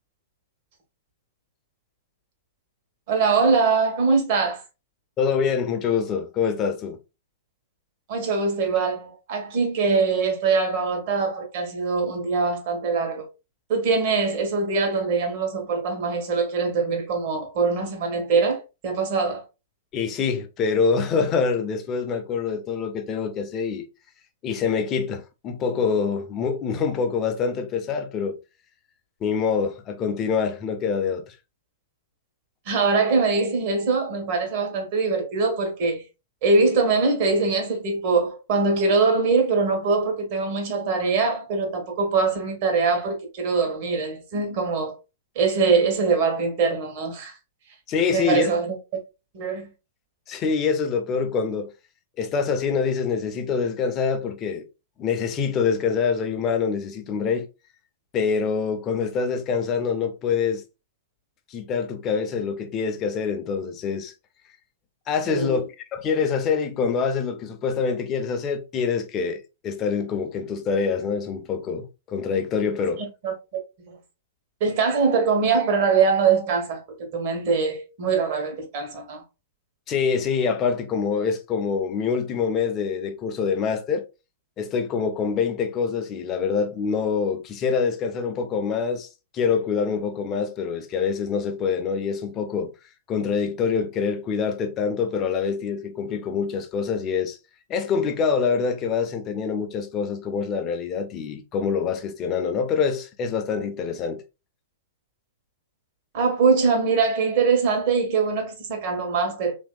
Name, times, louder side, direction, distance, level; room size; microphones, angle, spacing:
voice 1, 3.1-4.6 8.1-13.3 13.7-19.4 32.7-36.0 36.4-44.9 45.3-47.3 48.1-48.7 49.3-49.7 65.3-65.6 73.2-73.3 73.9-74.0 74.6-79.2 106.1-109.6, right 4 dB, 50° right, 1.1 m, -23 dB
voice 2, 5.2-7.0 19.9-23.9 24.4-28.4 29.2-31.4 47.9-48.5 50.3-51.7 52.2-54.7 55.0-57.5 58.1-60.6 61.5-64.1 65.1-65.7 65.9-73.0 79.9-84.0 84.6-92.7 93.1-97.4 97.7-104.2, left 6 dB, 30° left, 0.6 m, -25 dB
3.0 x 2.7 x 2.3 m
hypercardioid pair, 120°, 0 cm